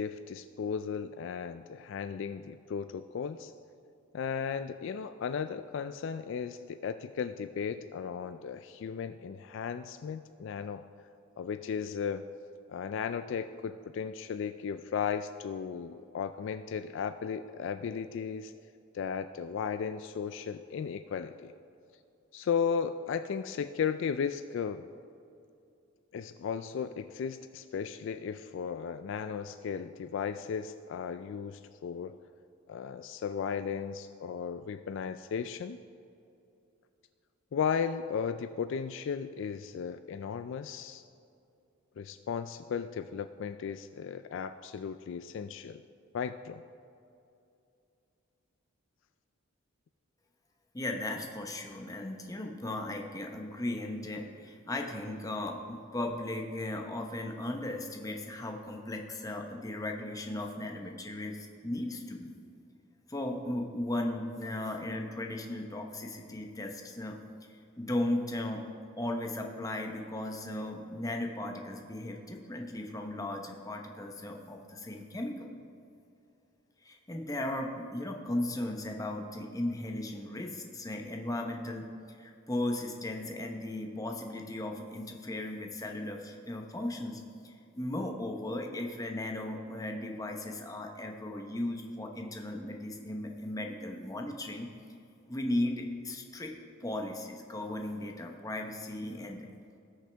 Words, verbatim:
safe disposal and handling the protocols. And you know, another concern is the ethical debate around uh, human enhancement nano, uh, which is uh, uh, nanotech could potentially give rise to augmented abili- abilities that widen social inequality. So I think security risk uh, is also exist, especially if uh, nanoscale devices are used for uh, surveillance or weaponization. While uh, the potential is uh, enormous, responsible development is uh, absolutely essential. Right, bro? Yeah, that's for sure. And you know, I uh, agree. And uh, I think uh, public uh, often underestimates how complex uh, the regulation of nanomaterials needs to be. For uh, one, uh, you know, traditional toxicity tests uh, don't uh, always apply because uh, nanoparticles behave differently from larger particles uh, of the same chemical, and there are you know concerns about the inhalation risks, uh, environmental persistence, and the possibility of interfering with cellular f- uh, functions. Moreover, if uh, nano uh, devices are ever used for internal medis- em- medical monitoring, we need strict policies governing data privacy and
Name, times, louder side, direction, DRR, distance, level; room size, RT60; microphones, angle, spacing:
voice 1, 0.0-3.5 4.1-10.8 11.4-12.2 12.7-18.5 18.9-21.5 22.3-24.9 26.1-32.1 32.7-35.8 37.5-41.0 42.0-45.8 46.1-46.6, left 6 dB, 60° left, 11 dB, 0.3 m, -35 dB
voice 2, 50.7-62.3 63.1-67.2 67.8-68.6 69.0-75.5 76.8-94.7 95.3-96.5 96.8-99.5, left 1 dB, 15° left, 2 dB, 0.9 m, -36 dB
18.5 x 6.4 x 3.4 m, 2.6 s
head